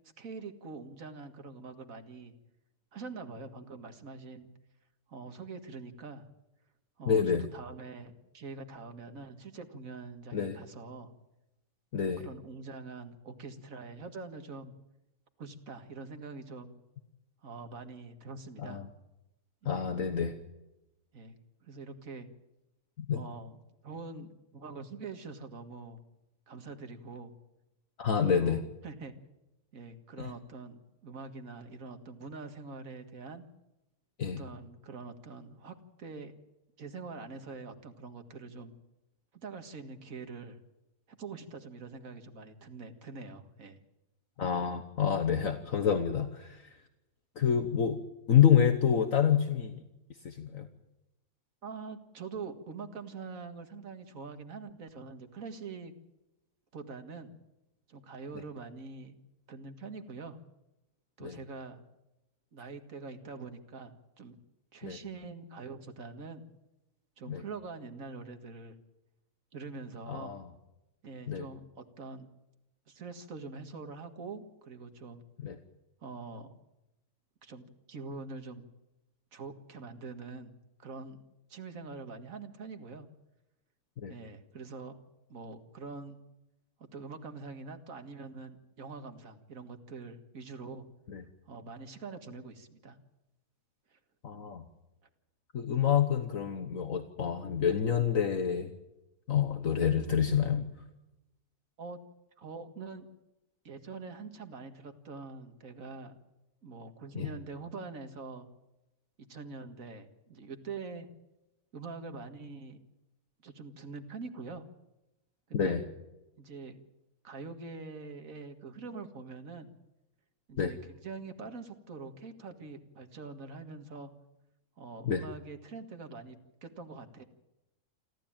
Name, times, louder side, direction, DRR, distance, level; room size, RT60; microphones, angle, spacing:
voice 1, 0.2-2.3 2.9-4.5 5.1-6.3 7.0-11.1 12.0-14.7 15.4-16.7 17.4-18.8 19.6-19.9 21.1-21.4 21.6-22.3 23.1-23.6 23.8-26.0 26.5-27.3 28.2-29.1 29.7-33.4 34.2-36.3 36.8-38.7 39.3-40.6 41.1-43.8 51.6-55.9 56.7-57.3 57.9-59.2 59.5-60.4 61.2-61.8 62.5-64.4 64.7-66.4 67.2-68.8 69.5-70.3 71.0-72.3 72.9-75.2 76.0-76.5 77.4-78.7 79.3-80.5 80.8-81.2 81.5-83.1 84.1-85.0 85.3-86.2 86.8-90.9 91.5-93.0 93.9-94.0 101.8-102.0 102.4-103.1 103.6-106.2 106.6-108.5 109.3-111.1 111.7-112.8 113.4-114.7 115.5-115.9 116.4-116.8 117.2-119.7 120.5-124.1 124.8-127.2, right 4 dB, 60° right, 7 dB, 2.2 m, -44 dB
voice 2, 7.1-7.5 10.3-10.6 11.9-12.3 18.6-18.9 19.6-20.3 23.0-23.2 28.0-28.6 30.2-30.3 34.2-34.4 44.4-46.7 47.4-48.0 48.3-49.8 50.2-50.7 61.2-61.4 64.8-65.0 67.3-67.4 70.1-70.4 71.3-71.5 75.4-75.6 84.0-84.1 91.1-91.2 94.2-94.7 95.5-98.7 99.3-100.6 107.1-107.3 115.5-115.8 120.6-120.7 125.1-125.2, left 8 dB, 60° left, 8 dB, 1.5 m, -28 dB
28.0 x 12.5 x 8.9 m, 0.97 s
omnidirectional pair, 1.6 m